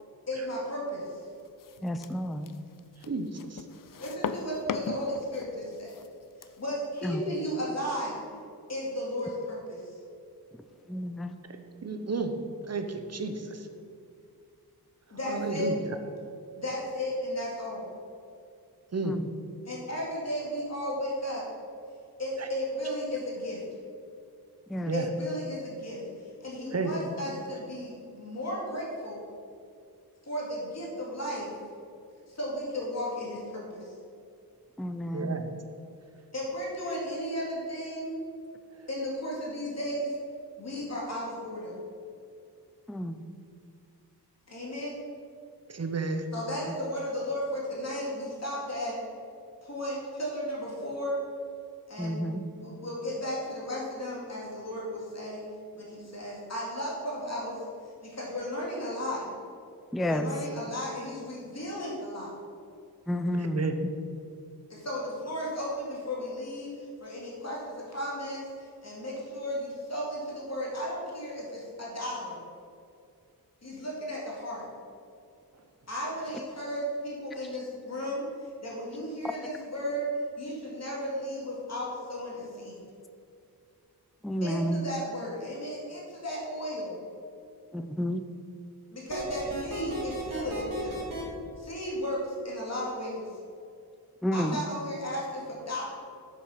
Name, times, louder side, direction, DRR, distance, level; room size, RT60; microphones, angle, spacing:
voice 1, 0.3-1.0 4.0-5.9 6.6-8.2 8.7-9.9 15.1-15.7 16.6-17.9 19.7-21.4 22.2-23.6 24.9-26.0 26.4-29.2 30.2-31.5 32.3-33.9 36.3-38.1 38.9-40.2 40.6-41.7 44.5-45.0 46.3-49.0 49.6-51.2 51.9-52.3 52.6-55.4 55.7-57.6 58.0-59.3 60.0-62.3 64.7-72.4 73.6-74.7 75.9-78.2 78.6-80.1 80.4-82.8 84.4-87.0 88.9-91.0 91.6-93.3 94.3-95.8, equal, 40° left, -4 dB, 2.4 m, -34 dB
sound 1, 1.4-6.6, left 7 dB, 55° left, 0.5 m, -39 dB
voice 2, 1.8-2.5 7.0-7.2 10.9-11.3 19.0-19.2 24.7-24.9 34.8-35.3 42.9-43.2 52.0-52.4 59.9-60.3 63.1-63.7 84.2-84.8 87.7-88.2 94.2-94.6, equal, ahead, 9 dB, 0.3 m, -30 dB
voice 3, 3.0-3.6 11.8-12.3 12.7-13.7 15.3-15.8 18.9-19.2 22.4-22.5 24.8-25.1 26.7-26.9 27.3-27.4 35.1-35.5 45.7-46.3 63.4-63.8, right 3 dB, 40° right, 7 dB, 0.8 m, -32 dB
sound 2, 89.1-91.2, right 1 dB, 55° right, 2.0 m, -35 dB
8.0 x 6.7 x 5.8 m, 2.4 s
wide cardioid pair, 135°, 39 cm